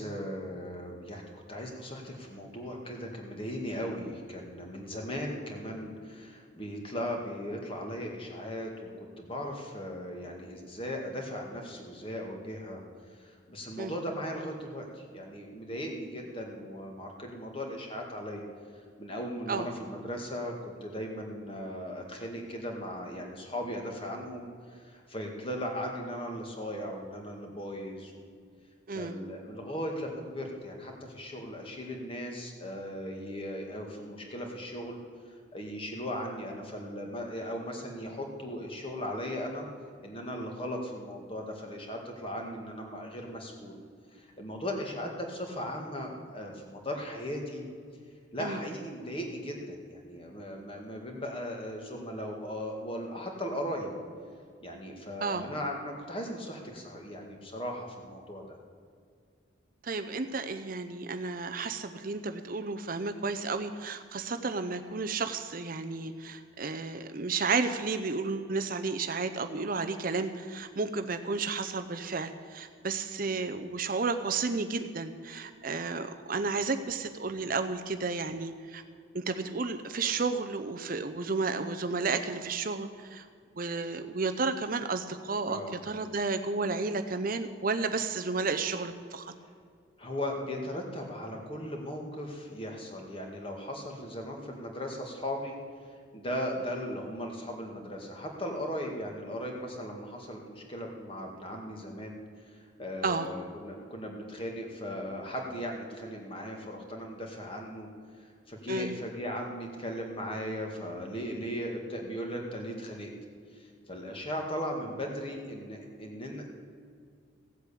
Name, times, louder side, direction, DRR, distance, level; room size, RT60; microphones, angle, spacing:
voice 1, 0.0-12.8 13.1-18.4 19.0-28.3 28.9-35.0 35.3-39.7 40.0-43.8 44.1-47.6 48.3-53.9 54.6-58.6 73.3-73.5 85.5-85.8 90.0-95.6 96.1-107.9 108.2-113.1 113.5-116.5, equal, 25° left, 1 dB, 2.0 m, -38 dB
voice 2, 59.8-78.8 79.1-83.3 83.6-89.3 103.0-103.3 108.7-108.9, right 4 dB, 45° right, 8 dB, 0.6 m, -32 dB
16.0 x 8.0 x 8.5 m, 2.2 s
head